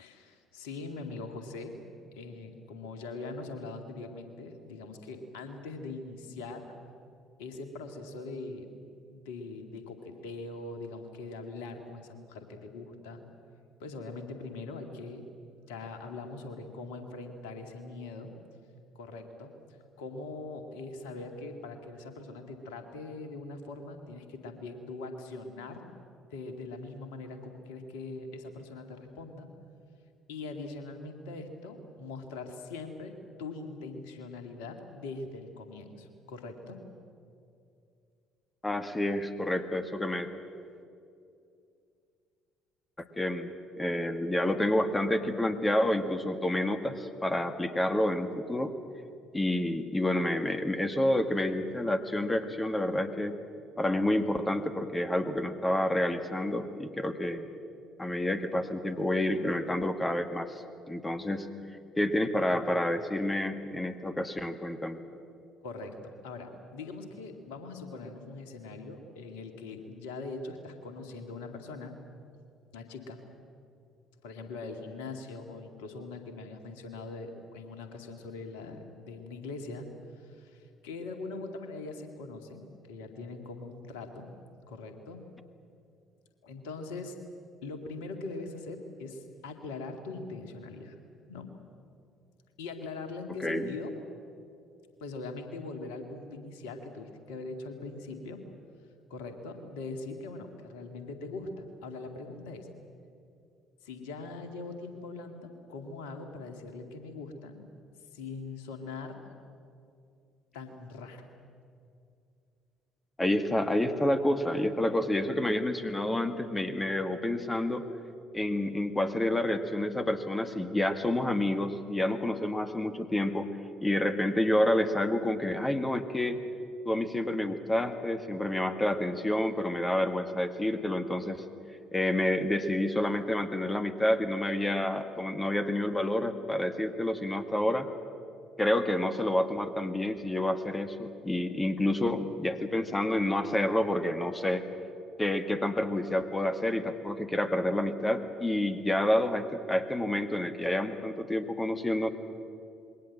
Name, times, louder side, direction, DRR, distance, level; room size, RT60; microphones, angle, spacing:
voice 1, 0.0-1.8 2.1-6.7 7.4-8.7 9.1-13.2 13.8-15.2 15.7-18.3 18.9-19.5 20.0-25.9 26.3-29.5 30.3-36.8 65.6-72.0 72.7-73.2 74.2-79.9 80.2-84.3 84.7-85.3 86.4-87.2 87.6-90.9 91.3-91.6 92.6-94.0 95.0-98.4 99.1-102.7 103.8-107.7 108.1-109.2 110.5-111.3, left 3 dB, 70° left, 6 dB, 2.3 m, -42 dB
voice 2, 38.6-40.3 43.2-48.7 49.3-53.4 53.8-57.4 58.0-61.5 62.0-65.0 93.4-93.7 113.2-117.9 118.3-123.5 123.8-126.4 126.9-131.4 131.9-137.9 138.6-144.6 145.2-152.1, left 1 dB, 15° left, 8 dB, 2.0 m, -29 dB
27.0 x 22.0 x 7.6 m, 2.5 s
figure-of-eight pair, 50°, 0 cm